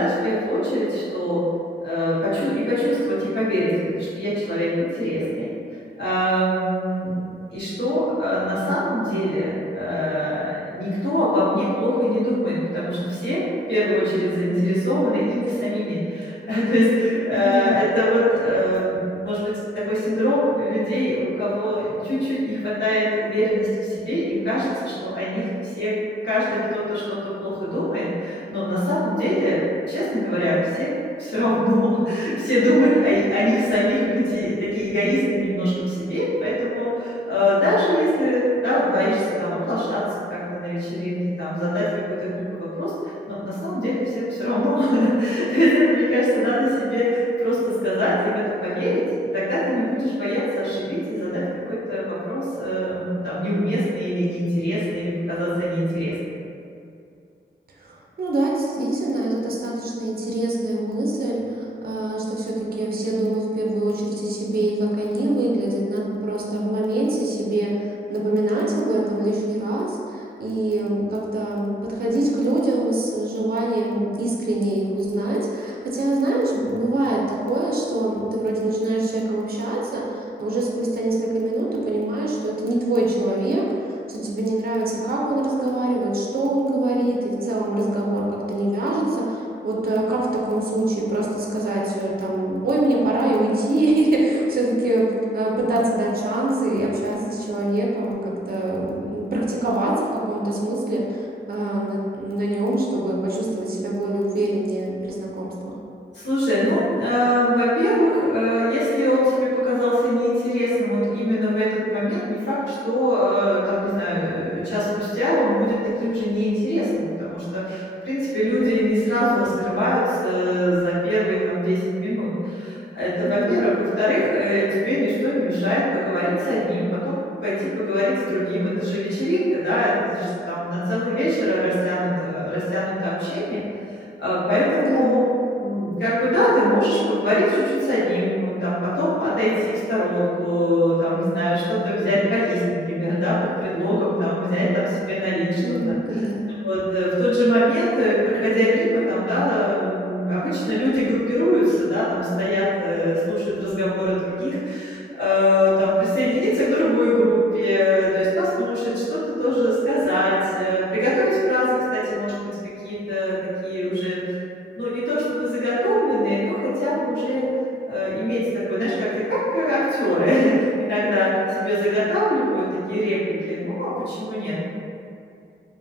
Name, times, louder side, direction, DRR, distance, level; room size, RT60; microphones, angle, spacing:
voice 1, 0.0-1.4 1.8-5.5 6.0-13.4 13.7-25.5 25.8-26.0 26.2-42.9 43.3-49.0 49.3-56.1 106.1-133.6 133.9-135.2 135.5-145.8 146.1-146.2 146.6-162.5 162.8-163.4 163.6-164.2 164.7-167.5 167.8-174.6, equal, 70° left, -12 dB, 1.2 m, -22 dB
voice 2, 17.3-17.8 57.8-105.5 123.2-123.7 134.8-135.2 145.6-146.5, right 1 dB, 55° right, -3 dB, 0.5 m, -24 dB
2.8 x 2.2 x 2.6 m, 2.5 s
cardioid pair, 60°, 19 cm